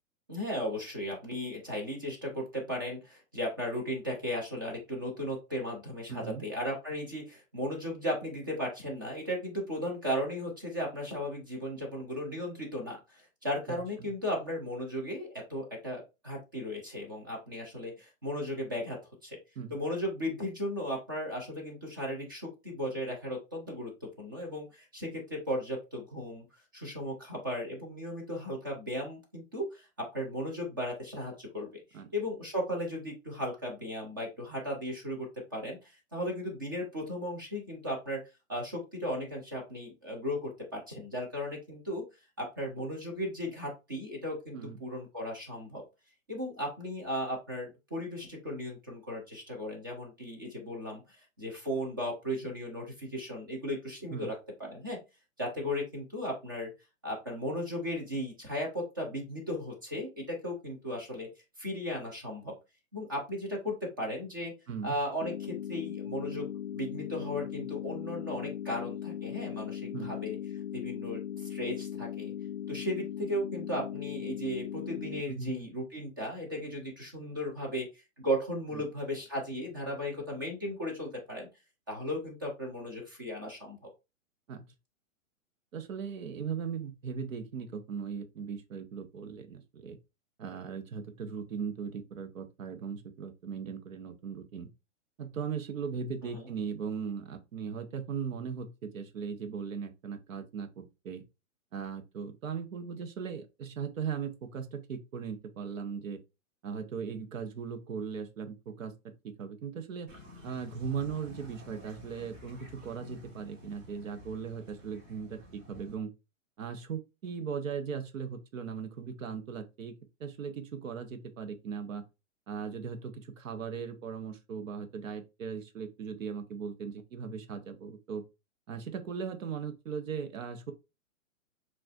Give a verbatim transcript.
হ্যাঁ, অবশ্যই। আপনি চাইলেই চেষ্টা করতে পারেন যে আপনার রুটিনটাকে আসলে আরেকটু নতুনত্বের মাধ্যমে হু, হু। সাজাতে। আর আপনার এই যে মনোযোগ যে আপনি দিতে পারছেন না, এটার কিন্তু প্রধান কারণই হচ্ছে যে আপনার স্বাভাবিক জীবনযাপনগুলো নিয়ন্ত্রিত না। যার কারণে আচ্ছা। কিন্তু আপনার মনোযোগে এত একটা ঘাটতি রয়েছে এবং আপনি আসলে মনোযোগে ব্যাঘাত হচ্ছে। হুম, তো মনোযোগ বৃদ্ধির জন্য আপনার আসলে কিন্তু শারীরিক শক্তি বজায় রাখার অত্যন্ত গুরুত্বপূর্ণ এবং সেক্ষেত্রে পর্যাপ্ত ঘুম, সুষম খাবার এবং নিয়মিত হালকা ব্যায়াম কিন্তু আপনার মনোযোগ বাড়াতে সাহায্য করবে আচ্ছা। এবং সকালে যদি একটু হালকা ব্যায়াম বা একটু হাঁটা দিয়ে শুরু করতে পারেন, তাহলে কিন্তু দিনের প্রথম অংশেই কিন্তু আপনার আ শক্তিটা অনেকাংশে আপনি আ গ্রো করতে পারছেন। যার কারণে কিন্তু আপনার মনোযোগের যে ঘাটতি, এটাও কিন্তু হুম, পূরণ করা সম্ভব এবং আপনি আ আপনার পরিবেশটা একটু নিয়ন্ত্রণ করার চেষ্টা করেন। যেমনটি এই যে বললাম যে ফোন বা অপ্রয়োজনীয় নোটিফিকেশন এগুলো একটু সীমিত হুম, রাখতে পারেন, হ্যাঁ? যাতে করে কিন্তু আপনার আপনার মনোযোগের যেই ছায়াপথটা বিঘ্নিত হচ্ছে, এটাকেও কিন্তু আসলে ফিরিয়ে আনা সম্ভব। এবং আপনি যেটা করতে পারেন যে, হুম, আ অনেক ক্ষেত্রেই মনোযোগ বিঘ্নিত হওয়ার কিন্তু অন্যান্য অনেক কারণ থাকে, হ্যাঁ? হুম, মানসিকভাবে বিভিন্ন স্ট্রেস থাকে। তো সেদিক থেকেও কিন্তু আপনি এই যে প্রতিদিনের হুম, হুম, যেই রুটিনটা, এটাকে যদি একটু সুন্দরভাবে হুম। গঠনমূলকভাবে সাজিয়ে ধারাবাহিকতা মেইনটেইন করে চলতে পারেন, তাহলেও কিন্তু আপনার মনোযোগ ফিরিয়ে আনা সম্ভব। আচ্ছা। তো আসলে এভাবে আমি ভেবে দেখিনি কখনো এই আপনি বিষয়গুলো বললেন আসলে। আ যেহেতু একটা রুটিন তৈরি করার কথা এবং সেগুলো হয়তো মেইনটেইন করে নতুন রুটিন। আ তো আমি সেগুলো ভেবে হু, হু। দেখিনি এবং আপনি হয়তো এখন মনে হচ্ছে যে আসলে এই যে বললেন একটানা কাজ না করতে। আ তো, তো আমি বলব যে আসলে সা হয়তো হ্যাঁ, আমি ফোকাসটা ঠিক করে নিতে পারলাম যে আ হয়তো এই কাজগুলো করলে আসলে আমি ফোকাসটা ঠিক হবে। কিন্তু আসলে আ ঘুমানোর যে বিষয়টা আসলে কোন কিছু করা যেতে পারে কিনা? যে যা করলে হয়তো আসলে ঘুমটা ঠিক হবে এবং আ শক্তি বজায় যে আসলে হচ্ছিল না মানে খুবই ক্লান্ত লাগছে। এক্ষেত্রে আসলে কিছু করা যেতে পারে কিনা? বা আ যদি হয়তো কিছু খাবারের পরামর্শ বা হয়তো ডায়েটটা আসলে একটু যদি আমাকে বলতেন যে কিভাবে সাজাবো? তো আ সেটা করলে হয়তো মনে হচ্ছিল যে আ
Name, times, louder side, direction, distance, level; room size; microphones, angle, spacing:
voice 1, 0.3-19.4 19.7-26.4 26.7-31.7 32.1-38.2 38.5-42.0 42.4-45.8 46.3-51.0 51.4-55.0 55.4-56.7 57.0-61.3 61.6-62.5 62.9-64.5 64.8-70.4 70.7-71.2 71.5-72.3 72.7-81.5 81.9-83.8 96.2-96.5, equal, 15° right, 0.4 m, -36 dB
voice 2, 6.1-6.4 19.6-19.8 31.9-32.1 44.5-44.8 54.1-54.3 64.7-64.9 69.9-70.1 75.3-75.6 78.7-78.8 84.5-84.6 85.7-90.0 90.4-94.7 95.2-101.2 101.7-106.2 106.6-108.9 109.2-110.1 110.4-116.1 116.6-119.9 120.2-122.0 122.5-128.2 128.7-130.7, right 6 dB, 75° right, 0.8 m, -38 dB
sound 1, 65.2-75.2, left 10 dB, 65° left, 0.5 m, -39 dB
sound 2, 110.1-116.0, left 1 dB, 35° right, 1.4 m, -51 dB
6.1 x 2.4 x 2.3 m
hypercardioid pair, 160°, 40 cm